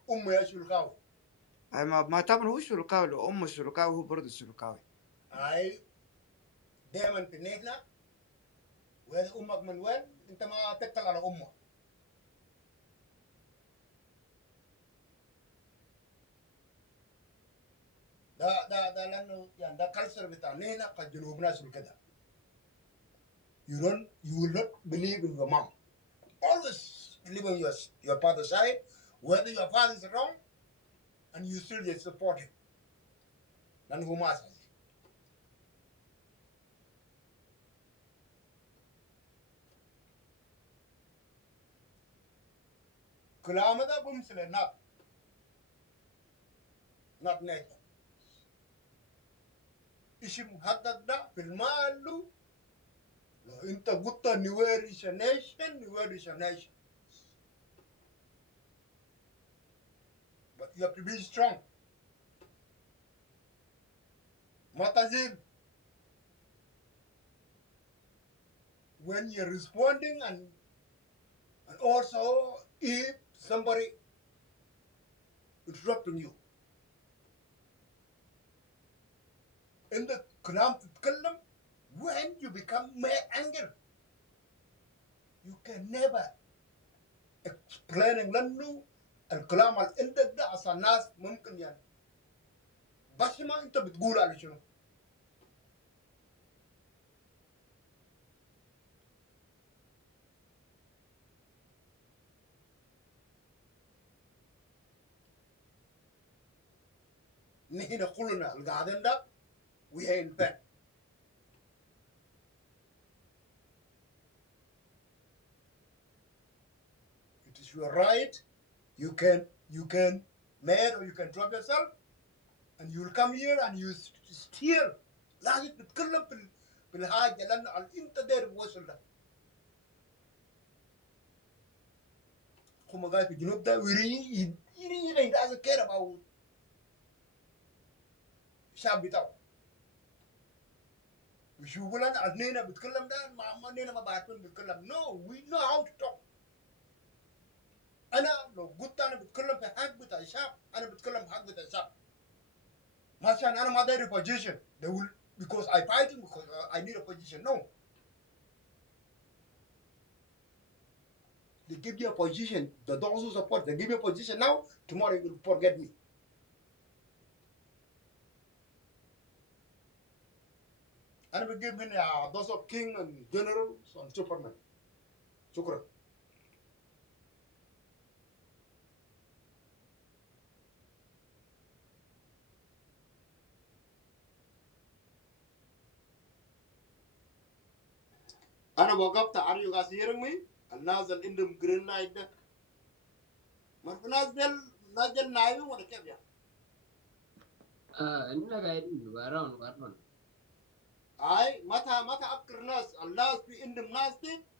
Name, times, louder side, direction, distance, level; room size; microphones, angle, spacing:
voice 1, 0.1-0.9 5.3-5.8 6.9-7.8 9.1-11.5 18.4-21.9 23.7-25.7 26.4-28.7 29.2-30.3 31.3-32.4 33.9-34.4 43.4-44.6 47.2-47.6 50.2-52.2 53.5-56.6 60.8-61.6 64.7-65.4 69.0-70.5 71.7-73.1 73.4-73.9 75.7-76.3 79.9-80.2 80.4-80.8 81.0-81.4 81.9-83.7 85.4-86.3 87.9-88.8 89.3-91.7 93.1-94.5 107.7-109.2 109.9-110.5 117.5-118.3 119.0-119.4 119.7-120.2 120.6-121.9 122.8-124.9 125.4-126.5 126.9-128.9 132.9-136.2 138.8-139.2 141.6-146.1 148.1-151.8 153.2-154.5 154.8-155.1 155.4-157.6 161.7-164.6 164.9-165.9 171.3-174.5 175.5-175.8 188.8-190.4 190.7-192.2 193.8-195.7 201.2-204.4, left 3 dB, 30° left, 0.7 m, -31 dB
voice 2, 1.7-4.8, left 8 dB, 85° left, 0.3 m, -30 dB
voice 3, 197.9-199.9, right 3 dB, 50° right, 0.5 m, -36 dB
2.7 x 2.3 x 3.2 m
head